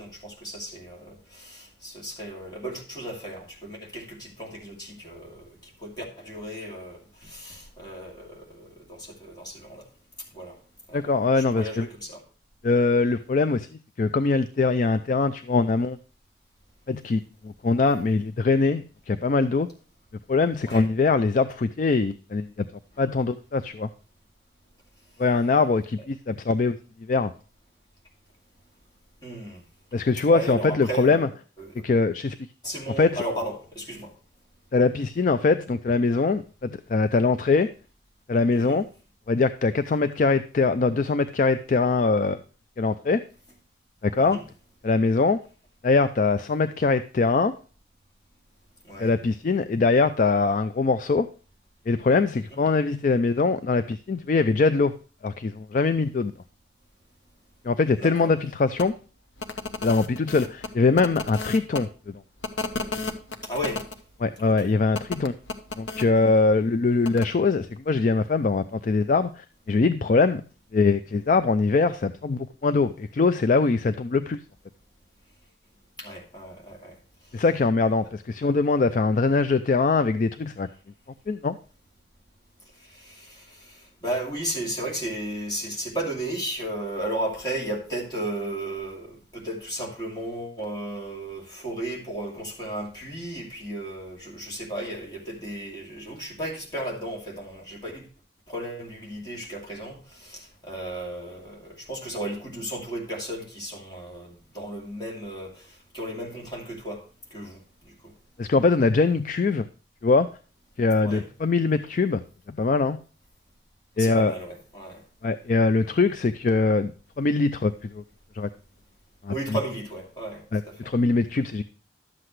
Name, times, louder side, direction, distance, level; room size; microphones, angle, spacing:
voice 1, 0.0-9.9 10.3-10.6 10.9-12.2 20.6-20.9 22.9-23.0 29.2-29.6 30.2-31.3 31.6-31.8 32.6-34.1 38.5-38.8 44.2-44.4 48.9-49.2 52.5-52.6 58.0-58.4 63.4-63.8 64.5-64.7 66.1-66.6 76.0-77.0 82.8-98.0 98.5-107.0 107.3-107.6 108.0-108.1 111.0-111.2 114.0-115.0 119.3-120.8, right 1 dB, 25° left, 2.5 m, -35 dB
voice 2, 10.9-11.9 12.6-13.7 14.0-16.0 16.9-19.7 20.3-22.7 23.0-23.9 25.2-26.8 27.1-27.3 29.9-31.3 31.8-32.4 33.0-33.2 34.7-37.7 38.3-38.9 39.3-42.4 42.8-43.2 44.0-44.4 44.8-45.4 45.8-47.5 49.0-51.3 51.9-54.9 55.2-56.3 57.6-58.9 59.8-62.2 64.2-65.3 65.8-70.4 70.7-74.4 77.3-80.7 81.3-81.6 108.4-109.7 110.0-110.3 110.8-112.2 112.5-113.0 114.0-114.3 115.2-116.9 117.2-118.0 118.3-118.5 119.2-119.3 120.5-121.6, left 3 dB, 45° left, 0.4 m, -22 dB
sound 1, 58.8-58.9 59.4-61.8 62.4-64.0 64.9-66.1 67.0-67.3, left 3 dB, 85° left, 1.0 m, -33 dB
11.5 x 7.8 x 3.1 m
head